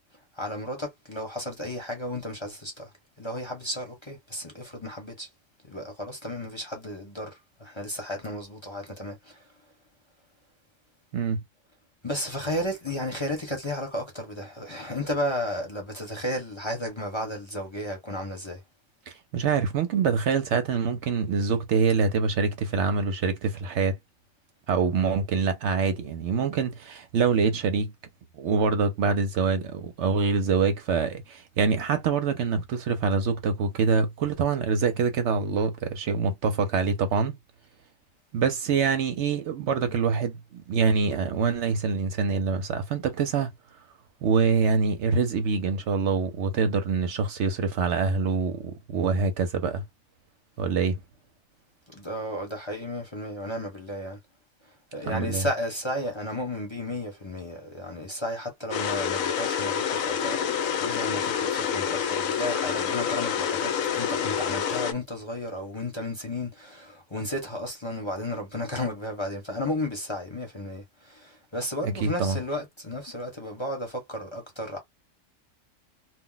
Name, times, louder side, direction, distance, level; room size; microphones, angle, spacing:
voice 1, 0.3-5.3 5.7-9.4 12.0-18.6 51.9-54.2 54.6-74.8, left 1 dB, 25° left, 0.8 m, -33 dB
voice 2, 19.1-24.0 24.7-27.9 28.3-37.3 38.3-43.5 44.2-49.8 50.6-51.0 55.1-55.4 71.8-72.4, right 5 dB, 65° right, 0.8 m, -25 dB
sound 1, 58.7-64.9, left 8 dB, 80° left, 1.0 m, -27 dB
2.4 x 2.1 x 3.8 m
omnidirectional pair, 1.4 m